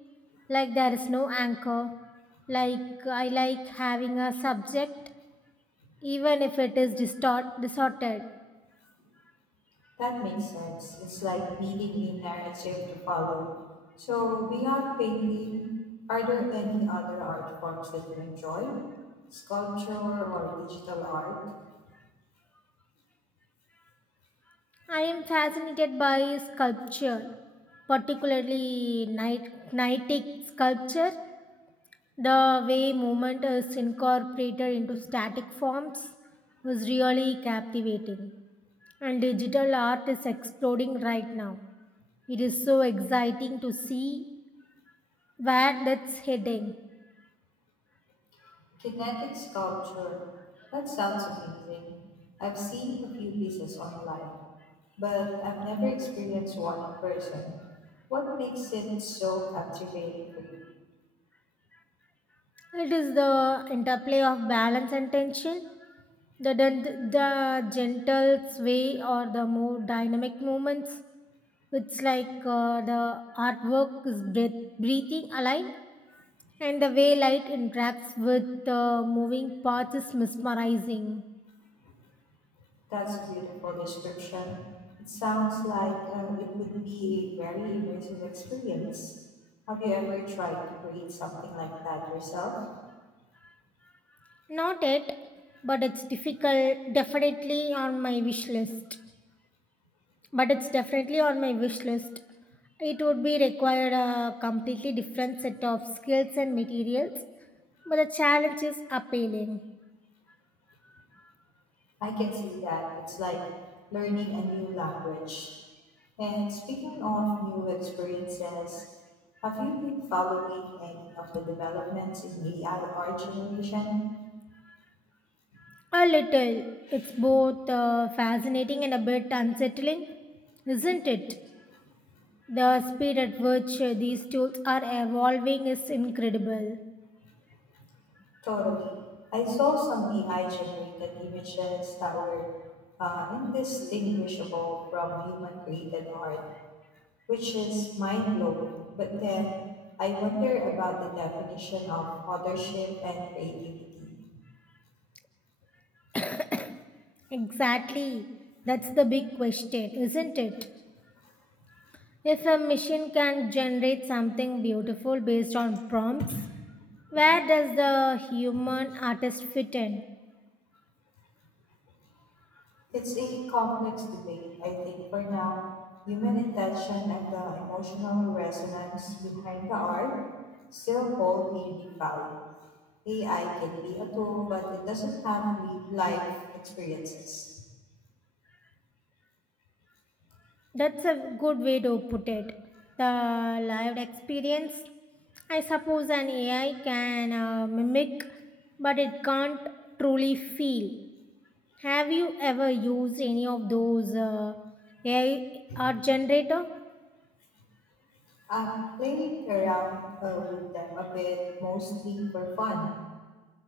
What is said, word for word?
Like there is no anchor. Like I like having a subject even if it is distort- distorted. That makes sense. It's like needing a narrative to follow. So, beyond painting, are there any other art forms that you enjoy? Sculpture or digital art? I am fascinated by sculpture, particularly night, nightic sculpture, the way movement is incorporated into static forms was really captivating. And digital art is exploding right now. It is so exciting to see where that's heading. Kinetic sculpture. That sounds amazing. I've seen a few pieces online, but I've never experienced one in person. What makes it so captivating for you? It is the interplay of balance and tension, the, den- the gentle sway or the more dynamic movements. It's like uh, the artwork is breath- breathing alive, and the way light interacts with the moving parts is mesmerizing. That's a beautiful description. It sounds like uh, it would be a very immersive experience. Have you ever tried to create something like that yourself? Not yet, but it's difficult, definitely on my wish list. But it's definitely on my wish list. It would be required a completely different set of skills and materials, but the challenge is appealing. I can see that. It's like learning a new language. And speaking of new experiences, have you been following any of the developments in A I art generation? A little. It's both uh, fascinating and a bit unsettling, isn't it? The speed at which uh, these tools are evolving is incredible. Totally. I saw some A I generated images that were uh, indistinguishable from human created art, which is mind blowing. But then I wonder about the definition of authorship and creativity. Exactly. That's the big question, isn't it? If a machine can generate something beautiful based on prompts, where does the human artist fit in? It's a complex debate. I think for now, human intention and the emotional resonance behind the art still hold a unique value. A I can be a tool, but it doesn't have li- life experiences. That's a good way to put it. The lived experience, I suppose an A I can uh, mimic, but it can't truly feel. Have you ever used any of those uh, A I art generator? I've played around uh, with them a bit, mostly for fun.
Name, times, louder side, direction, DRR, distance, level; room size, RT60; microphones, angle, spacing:
voice 1, 0.5-1.9 2.5-4.9 6.0-8.2 24.9-27.3 27.9-30.2 30.6-31.2 32.2-35.3 35.6-36.1 36.6-38.3 39.0-41.6 42.3-44.2 45.4-46.7 62.7-65.6 66.4-71.0 71.7-74.5 74.8-75.7 76.6-81.2 94.5-95.0 95.6-98.7 100.3-102.1 102.8-107.1 107.8-109.6 125.9-126.6 126.9-130.0 130.7-131.2 132.5-136.8 156.1-156.7 157.3-158.2 158.7-160.5 162.2-166.2 167.1-170.0 190.7-192.5 193.0-194.7 195.5-198.1 198.8-199.6 200.0-201.0 201.8-204.5 205.0-205.4 205.8-206.7, left 2 dB, 5° left, 10 dB, 1.4 m, -27 dB
voice 2, 10.0-13.5 14.1-15.6 16.1-18.7 19.3-21.4 48.8-50.2 50.7-51.8 52.4-54.3 55.0-57.5 58.1-60.6 82.9-84.6 85.1-89.1 89.7-92.5 112.0-113.4 113.9-115.5 116.2-118.8 119.4-123.9 126.9-127.0 138.4-139.0 139.3-142.5 143.0-146.4 147.3-149.5 150.0-154.1 167.1-167.2 172.9-175.6 176.1-180.1 180.7-182.4 183.1-186.2 186.8-187.4 208.5-208.7 209.0-212.9, left 2 dB, 70° left, 3 dB, 5.7 m, -32 dB
27.0 x 13.0 x 8.1 m, 1.3 s
figure-of-eight pair, 60°, 21 cm